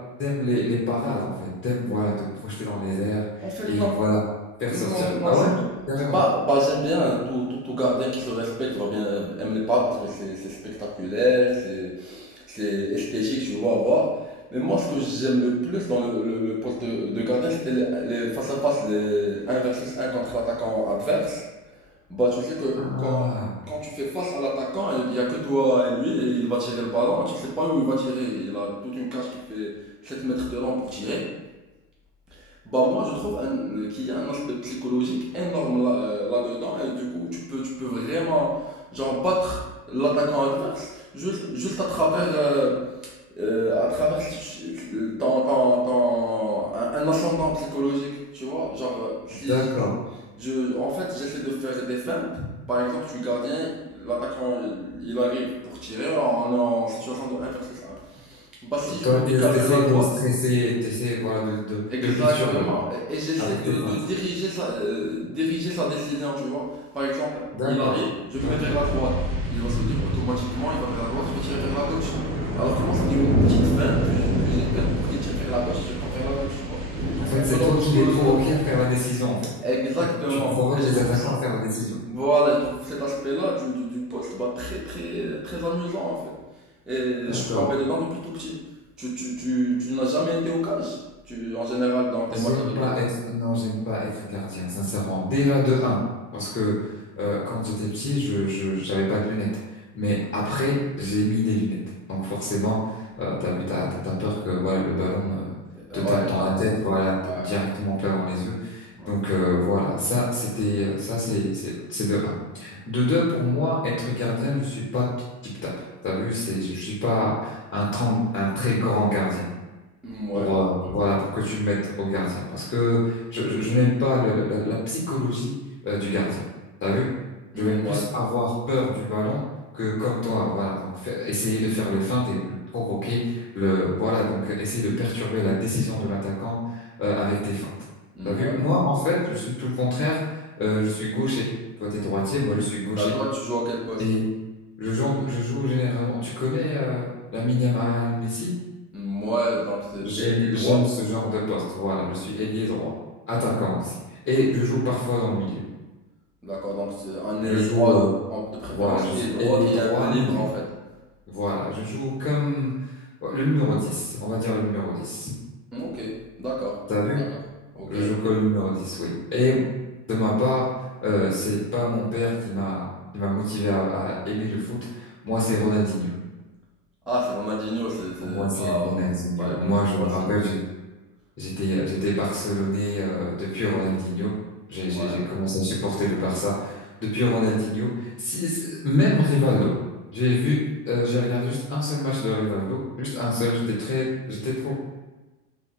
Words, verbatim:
T'aimes les, les parades en fait, t'aimes voilà, te projeter dans les airs et Absolument. voilà, faire sortir. Non, non, Ah ouais? surtout. Carrément. Bah, bah, j'aime bien tout, tout, tout gardien qui se respecte, va bien, aime les parcs parce que c'est c'est spectaculaire, c'est c'est esthétique, tu vois, à voir. Mais moi, ce que j'aime le plus dans le, le- le poste de, de gardien, c'était les, les face à face, les un versus un contre l'attaquant adverse. Bah, tu sais que quand, Ah, quand tu fais face à l'attaquant, il n'y a que toi et lui, et il va tirer le ballon, tu sais pas où il va tirer. Il a toute une cage qui fait sept mètres de long pour tirer. Bah moi je trouve un- qu'il y a un aspect psychologique énorme là, euh, là-dedans et du coup tu peux, tu peux vraiment genre battre l'attaquant adverse juste, juste à travers, euh, euh, à travers euh, ton, ton- ton- un, un ascendant psychologique, tu vois. Genre euh, si d'accord. je, en fait j'essaie de faire des feintes, par exemple je suis gardien, l'attaquant il il arrive pour tirer, on est en situation de un versus un. Bah si je me Toi, tu décale vers la essaies de le droite. stresser, tu essaies voilà, de, de, de le perturber Exactement. Et, et j'essaie avec de, tes de phrases. diriger sa, euh, diriger sa décision, tu vois. Par exemple, il D'accord. arrive, je me mets vers la droite. Il va se dire automatiquement, il va vers la droite, je vais tirer vers la gauche. Alors que moi, c'est une petite feinte que j'ai que j'ai faite pour qu'il tire vers la gauche, je prends vers la gauche, tu vois. En fait, c'est Selon toi qui les psychologiquement. provoqué à faire la décision en fait. Tu Exactement. Et provoques je les trouve attaquants à ça, faire la décision. voilà, je trouve cet aspect-là du, du, du poste bah, très, très, très amusant en fait. Et je D'accord. travaille dedans depuis tout petit. Tu, tu, tu, tu n'as jamais été au cage. Tu, en général, dans tes matchs J'aime avec les. pas être, non, j'aime pas être gardien, sincèrement. Déjà de un, parce que euh, quand j'étais petit, je, je, j'avais pas de lunettes. Mais après, j'ai mis des lunettes. Donc forcément, euh, t'as, vu- t'as, t'as t'as peur que voilà, le ballon euh, te tape Ouais, dans la tête, voilà, te- ouais. directement plein dans les yeux. Donc euh, voilà, ça c'était, ça c'est, c'est, c'est de un. De deux, pour moi, être gardien, je suis pas tip-tap. T'as vu, c'est, je suis pas un, tran- un très grand gardien pour, Ouais. euh, voilà, pour que tu le mettes au gardien. Parce que je, je- je n'aime pas le- la, la psychologie euh, du gardien. T'as vu? Je vais Ouais. plus avoir peur du ballon que comme toi. Voilà. Donc, faire- essayer de faire le feinte et de provoquer le. Voilà, donc essayer de perturber la décision de l'attaquant euh, avec tes feintes. T'as vu? Ouais. Moi, en fait, je suis tout le contraire. Euh, je suis gaucher. Toi, t'es droitier, moi, je suis À gaucher. toi, tu joues à quel poste? Et je joue, je joue généralement. Tu connais euh, la Yamal Messi? Ouais, donc c'est c'est ailier J'aime, j'aime ce droit. genre de poste. Voilà, je suis ailier droit, attaquant aussi. Et je joue parfois dans le milieu. D'accord, donc c'est un Je ailier joue, euh, droit, en- de voilà, préférence je pied suis droit, ailier qui est un peu droit. libre en fait. Voilà, je joue comme ouais, le numéro dix. On va dire le numéro dix. Ok, d'accord, T'as vu? d'accord, ok. Je joue comme le numéro dix, oui. Et de ma part, euh, c'est pas mon père qui m'a qui m'a motivé à, à aimer le foot. Moi, c'est Ronaldinho. Ah, c'est Ronaldinho, c'est. Pour moi, c'est- c'est Bah, bah Ronaldinho. écoute, Moi, je me moi rappelle, c'est. j'ai- j'étais j'étais Barcelonais euh, depuis Ronaldinho. J'ai j'ai- j'ai Ouais. commencé à supporter le Barça depuis Ronaldinho. Si- si- même Rivaldo. J'ai vu, euh, j'ai regardé juste un seul match de Rivaldo, juste un seul. J'étais très, j'étais trop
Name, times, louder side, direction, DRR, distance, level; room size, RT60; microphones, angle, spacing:
voice 1, 0.2-4.2 4.6-5.5 5.9-6.2 22.8-23.5 49.5-49.9 59.0-62.7 63.4-63.9 67.5-67.9 68.4-68.7 77.2-79.5 80.3-82.0 87.2-87.6 92.3-96.0 96.3-99.5 99.9-101.8 102.1-105.5 105.9-115.1 115.6-119.5 120.3-125.5 125.8-126.4 126.8-127.1 127.6-129.4 129.7-137.7 138.2-141.5 141.8-143.1 144.0-144.2 144.8-148.5 150.0-152.9 153.3-155.6 157.4-158.1 158.7-160.4 161.3-162.7 163.2-165.3 166.9-167.2 167.9-169.6 170.1-172.9 173.1-176.1 178.2-180.6 181.4-184.3 184.7-189.7 190.1-190.6 190.8-194.7, left 1 dB, 25° left, -6 dB, 0.8 m, -25 dB
voice 2, 3.4-4.0 4.7-5.7 6.0-21.4 22.1-23.3 23.7-31.3 32.3-39.6 39.9-43.1 43.4-49.6 50.4-52.3 52.7-60.1 61.9-69.2 69.5-78.4 79.6-81.3 82.1-86.4 86.9-88.6 89.0-91.0 91.3-93.0 105.9-106.7 107.2-107.5 109.0-109.1 120.0-120.5 127.5-128.0 138.1-138.5 139.0-139.1 143.0-144.0 148.9-150.8 156.4-158.0 158.3-160.6 165.7-166.8 167.8-168.1 177.1-180.3 184.9-185.2, equal, ahead, -6 dB, 0.5 m, -26 dB
sound 1, 68.3-78.8, equal, 70° right, 1.5 m, -26 dB
2.6 x 2.6 x 2.8 m, 1.1 s
hypercardioid pair, 80°, 48 cm